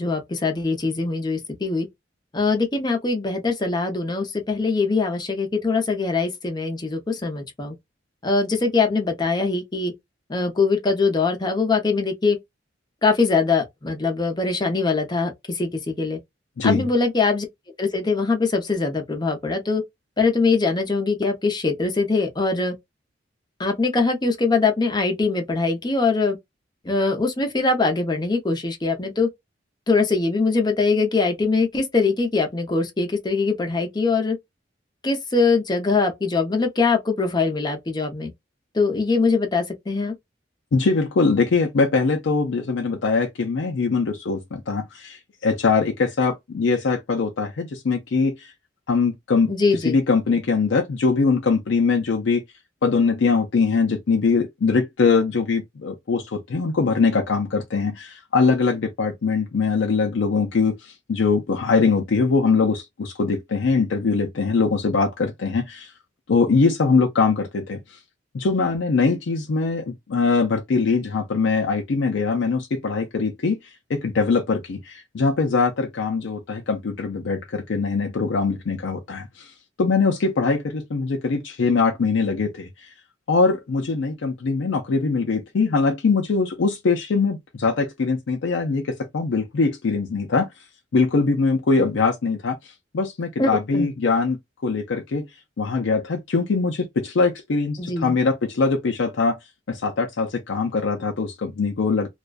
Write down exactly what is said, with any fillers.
जो आपके साथ ये चीज़ें हुई, जो स्थिति हुई। अ, देखिए मैं आपको एक बेहतर सलाह दूँ ना उससे पहले ये भी आवश्यक है कि थोड़ा-सा गहराई से मैं इन चीज़ों को समझ पाऊँ। अ, जैसे कि आपने बताया ही कि अ, कोविड का जो दौर था वो वाक़ई में देखिए काफ़ी ज़्यादा मतलब परेशानी वाला था किसी-किसी के लिए। जी। आपने बोला कि आप जिस क्षेत्र से थे वहाँ पे सबसे ज़्यादा प्रभाव पड़ा, तो पहले तो मैं ये जानना चाहूँगी कि आप किस क्षेत्र से थे? और आपने कहा कि उसके बाद आपने आईटी में पढ़ाई की और अ, उसमें फिर आप आगे बढ़ने की कोशिश की आपने, तो थोड़ा-सा ये भी मुझे बताइएगा कि आईटी में किस तरीके की आपने कोर्स किए, किस तरीके की पढ़ाई की और किस जगह आपकी जॉब मतलब क्या आपको प्रोफ़ाइल मिला आपकी जॉब में? तो ये मुझे बता सकते हैं आप? जी, बिल्कुल। देखिए, मैं पहले तो जैसे मैंने बताया कि मैं ह्यूमन रिसोर्स में था। एचआर एक ऐसा ये ऐसा एक पद होता है जिसमें कि हम कम जी, किसी जी। भी कंपनी के अंदर जो भी उन कंपनी में जो भी पदोन्नतियाँ होती हैं, जितनी भी रिक्त जो भी अ, पोस्ट होते हैं, उनको भरने का काम करते हैं। अलग-अलग डिपार्टमेंट में अलग-अलग लोगों की जो हायरिंग होती है, वो हम लोग उस उसको देखते हैं, इंटरव्यू लेते हैं, लोगों से बात करते हैं। तो ये सब हम लोग काम करते थे। जो मैंने नई चीज़ में अ, भर्ती ली जहाँ पर मैं आईटी में गया, मैंने उसकी पढ़ाई करी थी एक डेवलपर की, जहाँ पे ज़्यादातर काम जो होता है कंप्यूटर पे बैठ कर के नए-नए प्रोग्राम लिखने का होता है। तो मैंने उसकी पढ़ाई करी, उसमें मुझे करीब छह में आठ महीने लगे थे और मुझे नई कंपनी में नौकरी भी मिल गई थी। हालाँकि मुझे उस उस पेशे में ज़्यादा एक्सपीरियंस नहीं था या ये कह सकता हूँ बिल्कुल ही एक्सपीरियंस नहीं था। बिल्कुल भी मैं कोई अभ्यास नहीं था। बस मैं हुँ, किताबी हुँ। ज्ञान को लेकर के वहाँ गया था क्योंकि मुझे पिछला एक्सपीरियंस जो जी। था, मेरा पिछला जो पेशा था, मैं सात आठ साल से काम कर रहा था तो उस कंपनी को लग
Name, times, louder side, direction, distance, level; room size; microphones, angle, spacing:
voice 1, 0.0-1.9 2.3-7.8 8.2-9.9 10.3-12.4 13.0-16.2 16.6-17.5 17.8-19.8 20.2-22.7 23.6-26.4 26.8-29.3 29.9-34.4 35.0-38.3 38.7-40.1 49.5-50.0 93.4-93.9 97.8-98.2, left 4 dB, 25° left, 0.7 m, -22 dB
voice 2, 16.6-16.9 40.7-48.5 48.9-52.4 52.8-65.9 66.3-68.0 68.3-82.9 83.3-90.5 90.9-95.3 95.6-99.4 99.7-102.1, left 4 dB, 85° left, 0.5 m, -22 dB
2.4 x 2.2 x 2.3 m
head